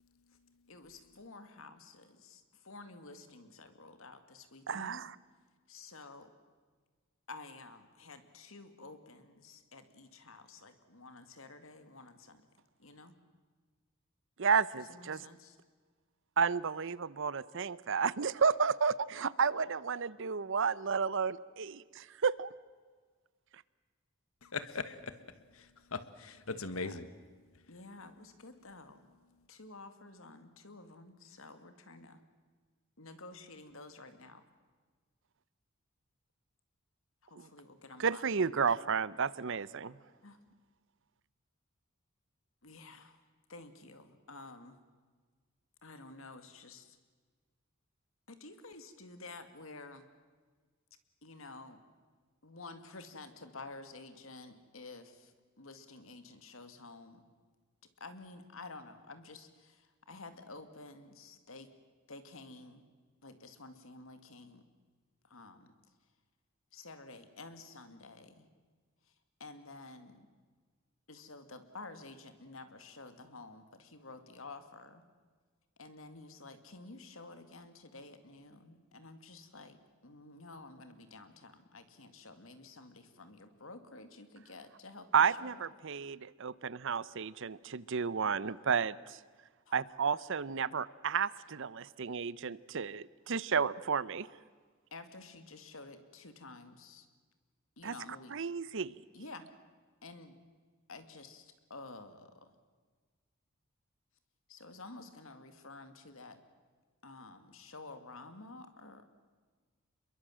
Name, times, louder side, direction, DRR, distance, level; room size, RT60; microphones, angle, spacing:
voice 1, 0.7-5.0 5.7-6.3 7.3-12.4 12.8-13.2 14.8-15.6 26.5-26.9 27.7-29.1 29.5-32.2 33.0-34.4 37.2-38.5 40.2-40.5 42.6-43.2 43.5-44.8 45.8-47.0 48.3-50.1 51.2-51.8 52.4-57.2 58.0-61.7 62.1-62.9 63.2-64.6 65.2-65.7 66.7-68.5 69.0-70.3 71.1-75.0 75.8-85.6 89.7-89.8 94.9-97.1 97.8-98.4 99.1-99.5 100.0-100.4 100.9-102.5 104.5-106.4 107.0-109.0, left 3 dB, 70° left, 9 dB, 2.3 m, -51 dB
voice 2, 4.7-5.1 14.4-15.2 16.4-22.5 38.0-40.0 85.1-89.2 89.7-94.3 97.8-97.9 98.3-98.9, right 6 dB, 65° right, 19 dB, 0.7 m, -32 dB
voice 3, 24.4-25.2 25.5-27.1, left 4 dB, 85° left, 12 dB, 1.5 m, -40 dB
27.0 x 22.0 x 7.6 m, 1.5 s
head